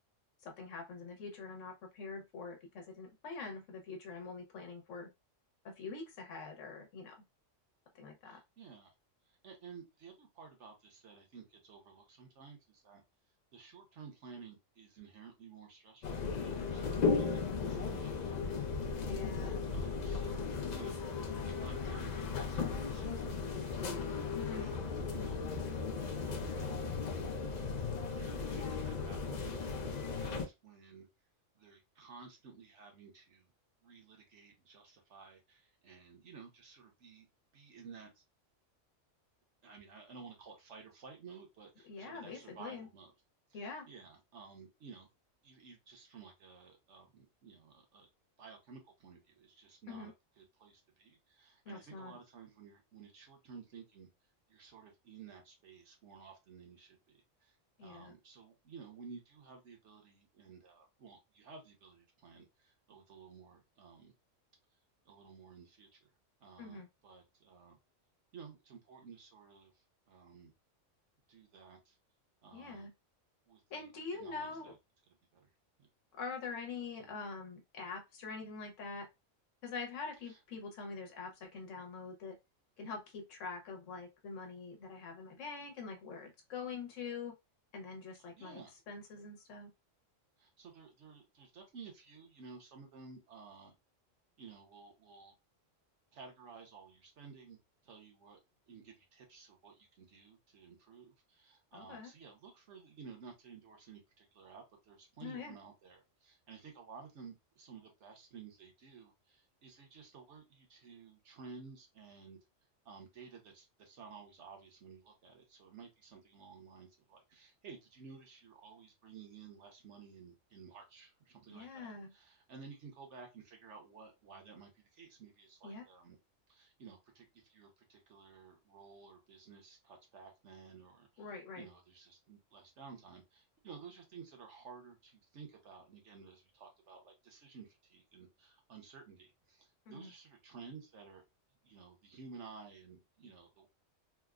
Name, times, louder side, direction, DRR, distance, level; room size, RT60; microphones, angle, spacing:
voice 1, 0.4-5.1 5.6-7.2 7.9-8.4 19.0-19.6 24.4-24.7 41.9-42.9 43.5-43.9 49.9-50.1 51.7-52.2 57.8-58.1 66.6-66.9 72.5-72.9 73.7-74.7 76.1-79.1 79.6-82.4 82.8-87.3 87.7-89.7 101.7-102.1 105.2-105.5 121.5-122.1 125.6-125.8 131.2-131.7 139.9-140.1, left 4 dB, 80° left, 2 dB, 1.1 m, -45 dB
voice 2, 8.2-8.9 9.4-13.0 13.5-19.0 19.3-23.8 24.1-25.4 25.9-26.9 28.0-31.1 31.5-33.5 33.8-37.3 37.5-38.2 39.6-43.1 43.5-45.1 45.4-48.1 48.4-54.1 54.5-64.1 65.0-66.0 66.4-67.8 68.3-70.5 71.3-72.0 72.4-72.9 73.5-74.8 75.3-75.5 75.8-75.9 77.0-77.1 80.3-80.4 88.4-88.8 90.4-93.7 94.4-95.4 96.1-98.4 98.7-112.4 112.8-126.2 126.5-131.2 131.6-141.2 141.6-143.7, right 5 dB, 70° right, 2 dB, 1.2 m, -54 dB
sound 1, 16.0-30.5, left 5 dB, 65° left, 0.4 m, -36 dB
3.4 x 2.0 x 2.3 m, 0.23 s
omnidirectional pair, 1.3 m